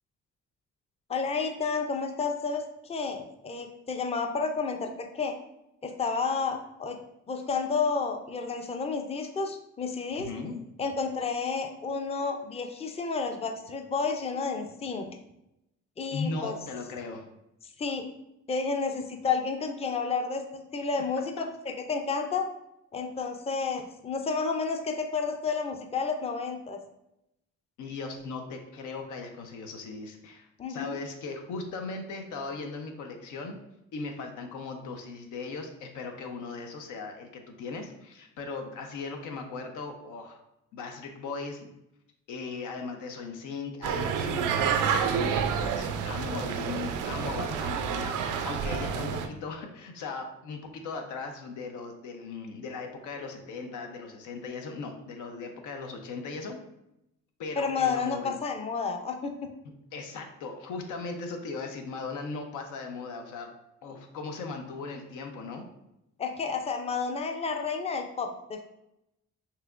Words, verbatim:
Hola, Ethan, ¿cómo estás? ¿Sabes qué? Eh, te llamaba para comentarte que estaba hoy buscando y organizando mis discos, mis C Ds. Ujú. Encontré uno viejísimo de los Backstreet Boys y uno de NSYNC. Y No te lo pues creo. sí, yo dije, necesito a alguien con quien hablar de este estilo de música, pues sé que te encanta. Entonces, no sé más o menos qué te acuerdas tú de la música de los noventas. Dios, no te creo que hayas conseguido esos C Ds. Ujú. Sabes que justamente estaba viendo en mi colección y me faltan como dos C Ds de ellos. Espero que uno de esos sea el que tú tienes. Pero así de lo que me acuerdo, oh, Backstreet Boys, eh, además de eso, NSYNC, hay otros que me gustan mucho. Pues amo, amo bastante. Aunque ella está un poquito, o sea, un poquito de atrás de los, del- de la época de los setenta, de los sesenta y eso. No, de los, de época de los ochenta y eso. Pero Pero en los Madonna no noventa. pasa de moda. Exacto, justamente eso te iba a decir, Madonna no pasa de moda, o sea, uf, cómo se mantuvo en el tiempo, ¿no? Es que, o sea, Madonna es la reina del pop.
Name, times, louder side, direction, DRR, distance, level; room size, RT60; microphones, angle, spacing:
voice 1, 1.1-5.4 5.8-7.0 7.3-10.3 10.8-15.1 16.0-16.6 17.8-18.1 18.5-22.5 22.9-26.8 30.6-31.0 46.4-46.5 57.6-59.5 66.2-68.6, left 5 dB, 20° left, 5 dB, 0.5 m, -31 dB
voice 2, 10.1-10.6 16.1-17.3 21.4-21.5 27.8-33.6 33.9-40.4 40.7-41.7 42.3-56.6 57.4-58.4 59.9-63.5 63.8-65.7, left 4 dB, 85° left, 4 dB, 0.7 m, -38 dB
sound 1, 43.8-49.3, right 7 dB, 90° right, 0.5 m, -29 dB
5.6 x 2.9 x 2.4 m, 0.85 s
cardioid pair, 90°, 30 cm